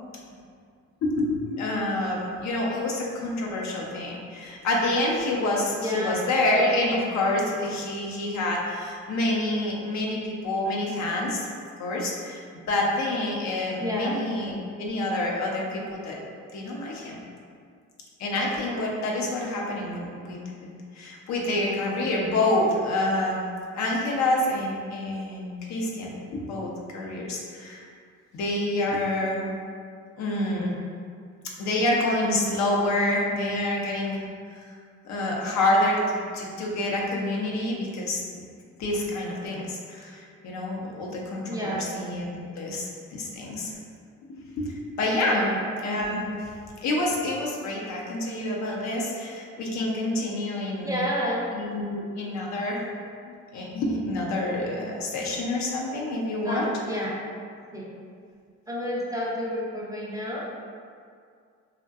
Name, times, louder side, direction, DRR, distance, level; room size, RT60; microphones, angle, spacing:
voice 1, 1.0-11.5 11.8-12.4 12.7-16.2 16.5-17.2 18.2-23.4 23.7-27.8 28.3-29.4 30.2-30.8 31.6-34.3 34.6-34.7 35.1-38.4 38.8-42.3 42.6-43.7 44.2-45.4 45.8-46.2 46.8-51.0 51.5-52.8 53.5-56.7, left 1 dB, 65° left, -2 dB, 0.5 m, -27 dB
voice 2, 5.8-6.3 13.8-14.2 41.5-41.9 45.3-45.6 50.8-51.4 56.4-57.2 57.7-57.9 58.7-60.6, equal, 10° right, -6 dB, 0.3 m, -30 dB
2.6 x 2.1 x 2.3 m, 2.2 s
cardioid pair, 90°, 30 cm